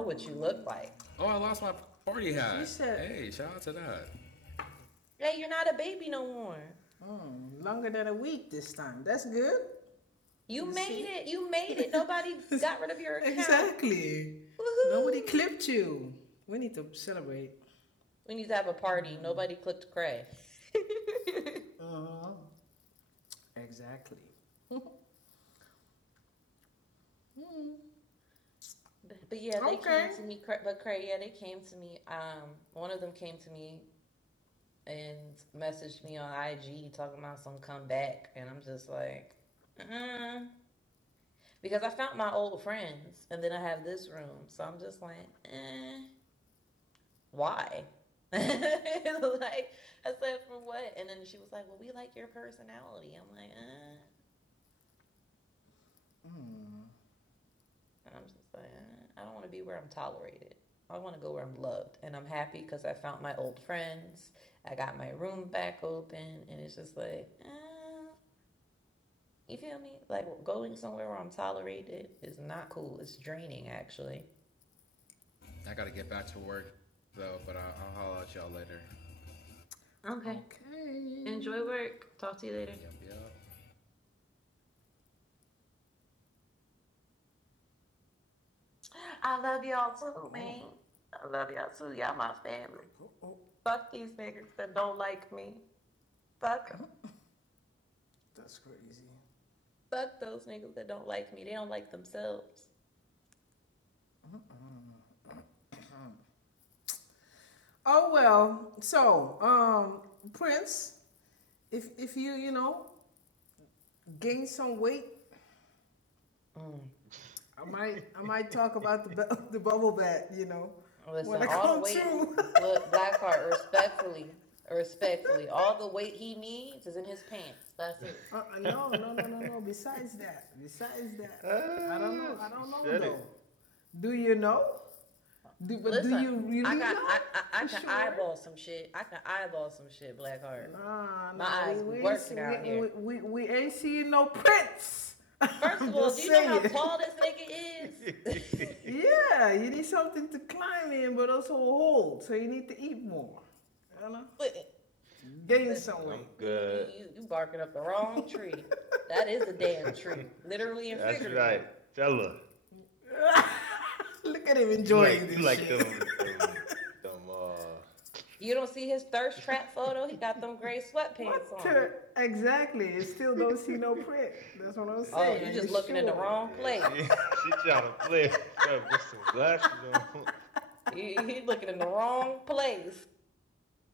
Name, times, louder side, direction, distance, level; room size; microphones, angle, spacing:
voice 1, 0.0-0.9 5.2-6.8 10.5-13.7 14.6-15.5 18.3-21.6 29.0-33.8 34.9-39.2 39.8-40.5 41.6-46.1 47.3-47.9 48.3-54.0 58.1-60.5 60.9-68.2 69.5-74.2 80.0-80.4 81.3-81.9 82.2-82.8 88.9-90.8 91.1-92.9 93.6-95.6 96.4-96.8 99.9-102.4 116.5-116.9 121.0-122.1 122.6-124.2 124.7-128.2 135.9-136.2 136.6-140.7 141.4-142.8 145.6-147.9 148.2-148.7 154.4-154.6 155.7-155.8 156.4-158.6 159.1-161.6 168.4-171.8 175.1-176.9 180.9-183.1, equal, 5° left, 0.7 m, -37 dB
voice 2, 1.1-4.9 75.4-76.7 77.2-79.6 82.6-83.7, left 2 dB, 55° left, 0.7 m, -39 dB
voice 3, 2.5-3.0 4.6-4.7 7.0-9.6 10.6-11.1 11.9-12.0 12.5-12.6 13.2-14.3 14.9-16.1 16.5-17.5 21.8-22.5 23.6-24.0 24.7-24.8 27.4-27.8 29.6-30.2 56.2-56.9 80.2-80.4 80.7-81.6 90.3-90.6 93.2-93.3 98.5-98.9 104.2-105.0 105.3-105.4 105.7-106.1 106.9-107.0 107.8-110.0 110.4-110.9 111.7-112.8 114.1-115.0 117.6-120.7 121.2-122.7 125.2-125.7 128.3-131.4 131.9-133.2 133.9-134.8 135.6-137.2 137.8-138.2 140.6-145.1 145.4-146.7 148.9-153.3 153.9-154.3 155.2-156.2 158.7-159.0 160.1-160.2 162.7-166.9 171.2-171.9 172.2-176.2 176.7-177.7 178.0-178.1 178.6-179.4 180.3-180.9, left 3 dB, 90° left, 1.1 m, -30 dB
voice 4, 117.6-118.0 118.5-118.6 128.0-129.0 129.4-129.5 129.9-130.0 130.8-131.1 131.4-133.2 147.8-148.4 148.8-148.9 155.1-155.6 156.1-156.9 160.2-160.3 160.9-161.6 161.9-162.4 164.9-166.6 167.0-168.4 173.0-174.0 174.3-174.5 175.0-175.2 176.5-177.1 177.6-178.3 178.6-178.8 179.1-180.2, right 3 dB, 40° right, 0.6 m, -34 dB
16.5 x 10.5 x 4.4 m
head